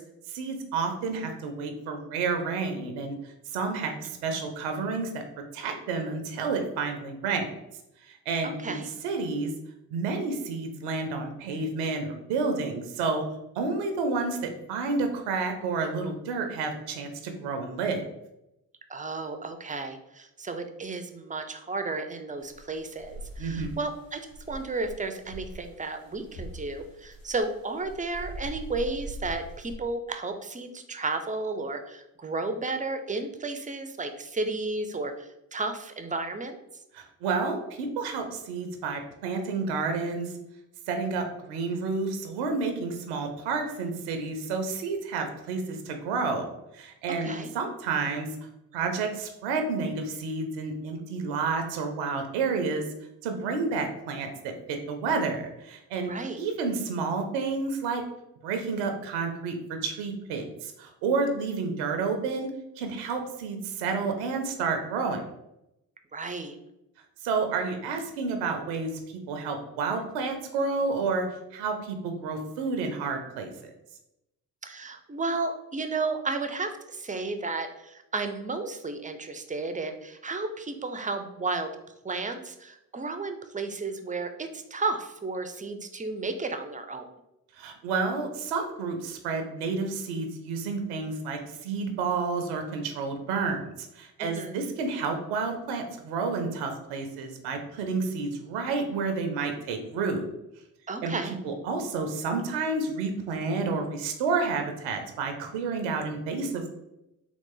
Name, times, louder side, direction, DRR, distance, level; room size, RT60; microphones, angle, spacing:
voice 1, 0.3-3.2 3.5-5.2 5.5-7.5 8.1-9.5 9.9-13.2 13.6-18.0 23.4-23.8 36.9-40.3 40.9-48.3 48.7-52.8 53.2-58.0 58.4-59.6 59.8-62.5 62.8-65.2 67.2-68.9 69.3-71.3 71.5-73.5 87.5-100.2 101.0-101.1 101.4-106.7, right 4 dB, 80° right, 5 dB, 0.6 m, -30 dB
voice 2, 8.4-8.9 18.9-24.2 24.5-36.6 47.1-47.5 56.0-56.4 66.1-66.6 74.6-81.7 82.0-87.1 94.2-94.6 100.9-101.3, right 3 dB, 20° right, 7 dB, 0.5 m, -33 dB
sound 1, 22.4-23.8 24.3-25.6 26.1-27.5 27.8-29.8, right 1 dB, 85° left, 1.2 m, -41 dB
3.8 x 2.4 x 3.7 m, 0.87 s
hypercardioid pair, 40°, 43 cm